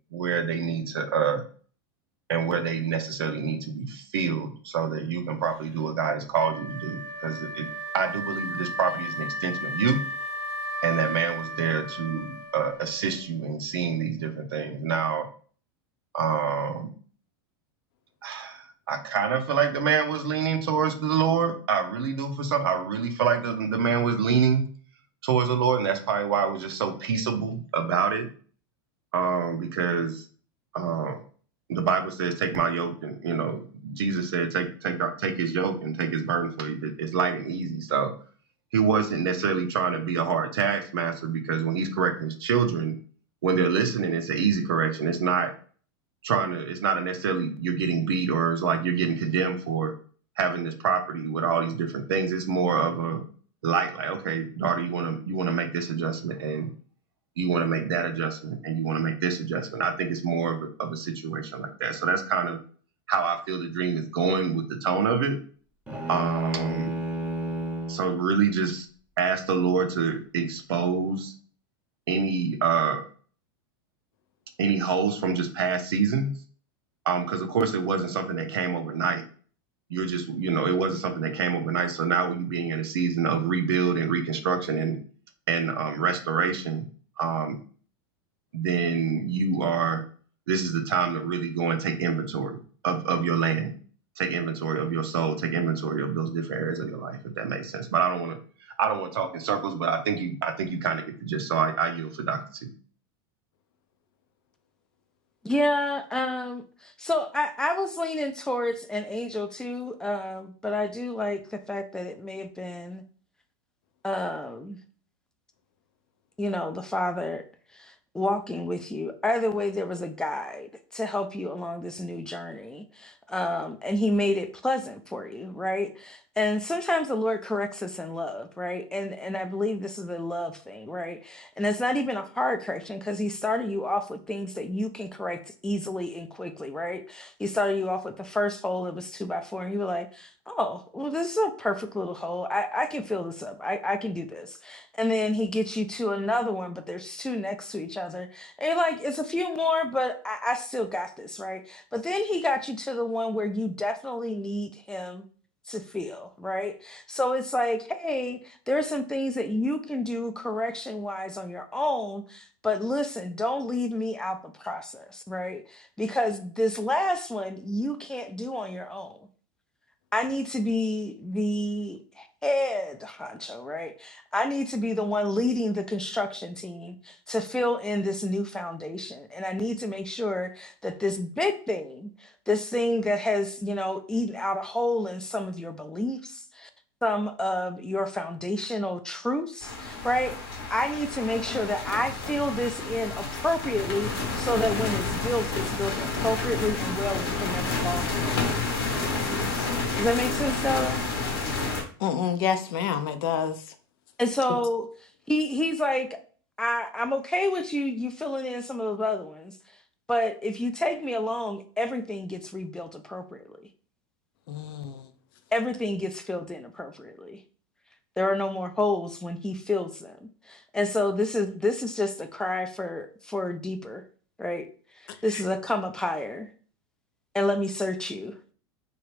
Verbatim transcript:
where they need to, uh, and where they necessarily need to be filled so that you can properly do what God has called you to do. Because it, I do believe that this property is an extension of you, and that man was there to uh, assist you in seeing these different things. Now, um, I kind of feel like the man was leaning towards the Lord. I really do for some. I really feel like the, the man was leaning towards the Lord, and that's probably why I was just so peaceable about it. Um, because um, the Bible says, "Take my yoke," and you know, Jesus said, "Take take take his yoke and take his burden for you. It's light and easy." So he wasn't necessarily trying to be a hard taskmaster, because when he's correcting his children, when they're listening, it's an easy correction. It's not trying to, it's not a necessarily you're getting beat or it's like you're getting condemned for having this property with all these different things. It's more of a light, like, okay, daughter, you want to you want to make this adjustment, and you want to make that adjustment, and you want to make this adjustment. I think it's more of a, of a situation like that. So that's kind of how I feel the dream is going with the tone of it. Um, so really just ask the Lord to expose any uh, any holes from just past seasons. Um, because of course it wasn't something that came overnight. You're just, you know, it wasn't something that came overnight. So now you being in a season of rebuild and reconstruction and, and um, restoration, um, then you are, this is the time to really go and take inventory of, of your land, take inventory of your soul, take inventory of those different areas of your life, if that makes sense. But I don't want to, I don't want to talk in circles, but I think you, I think you kind of get the gist. So I, I yield for Doctor T. Yeah, um, so I, I was leaning towards an angel too, um, but I do like the fact that it may have been, um, you know, the Father walking with you. Either way, there was a guide to help you along this new journey, um, and he made it pleasant for you, right? And sometimes the Lord corrects us in love, right? And and I believe this is a love thing, right? And it's not even a hard correction, because he started you off with things that you can correct easily and quickly, right? He started you off with the first hole that was two by four, and you were like, oh, well, this is a perfect little hole. I, I can fill this up. I, I can do this. And then he gets you to another one, but there's two next to each other. And you're like, it's a few more, but I, I still got this, right? But then he got you to the one where you definitely need him to feel, right? So it's like, hey, there are some things that you can do correction wise on your own, but listen, don't leave me out the process, right? Because this last one you can't do on your own. I need to be the head honcho, right? I need to be the one leading the construction team to fill in this new foundation. And I need to make sure that this big thing, this thing that has, you know, eaten out a hole in some of your beliefs, some of your foundational truths, right? I need to make sure that I fill this in appropriately so that when it's built, it's built appropriately and well and can never fall. Does that make sense, Stella? Mm-mm, yes, ma'am, it does. And so he he's like, I, I'm okay with you you filling in some of those other ones, but if you take me along, everything gets rebuilt appropriately. Mm. Everything gets filled in appropriately. There are no more holes when he fills them. And so this is this is just a cry for for deeper, right? This is a come up higher and let me search you.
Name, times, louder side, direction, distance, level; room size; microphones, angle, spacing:
voice 1, 0.1-1.4 2.3-7.7 7.9-10.0 10.8-15.3 16.1-16.9 18.2-24.6 25.2-28.3 29.1-30.2 30.7-31.2 31.7-38.1 38.7-42.9 43.4-45.5 46.2-49.9 50.4-53.2 53.6-56.7 57.4-62.6 63.1-65.4 66.1-66.9 67.9-68.9 69.2-71.3 72.1-73.0 74.6-76.3 77.1-79.2 79.9-85.0 85.5-86.8 87.2-87.6 88.5-90.0 90.5-92.6 92.8-93.7 94.2-98.4 98.8-102.7, right 6 dB, 85° right, 0.6 m, -26 dB
Wind instrument woodwind instrument, 6.3-13.4, equal, 50° left, 0.8 m, -35 dB
sound 1, 65.9-68.1, right 1 dB, 10° right, 0.7 m, -31 dB
voice 2, 105.4-113.0 114.0-114.8 116.4-117.4 117.7-155.2 155.7-169.2 170.1-186.7 187.0-190.4 190.7-198.6 200.0-201.0 204.2-204.9 205.3-206.2 206.6-209.5 210.1-213.7 215.5-217.4 218.2-224.0 224.4-224.7 225.0-226.5 227.3-228.3, left 1 dB, 5° left, 0.4 m, -29 dB
sound 2, 189.6-201.8, left 3 dB, 90° left, 0.9 m, -30 dB
voice 3, 202.0-203.6 214.5-215.1 225.1-225.2, left 8 dB, 70° left, 0.4 m, -28 dB
3.0 x 2.4 x 3.1 m
hypercardioid pair, 110°, 13 cm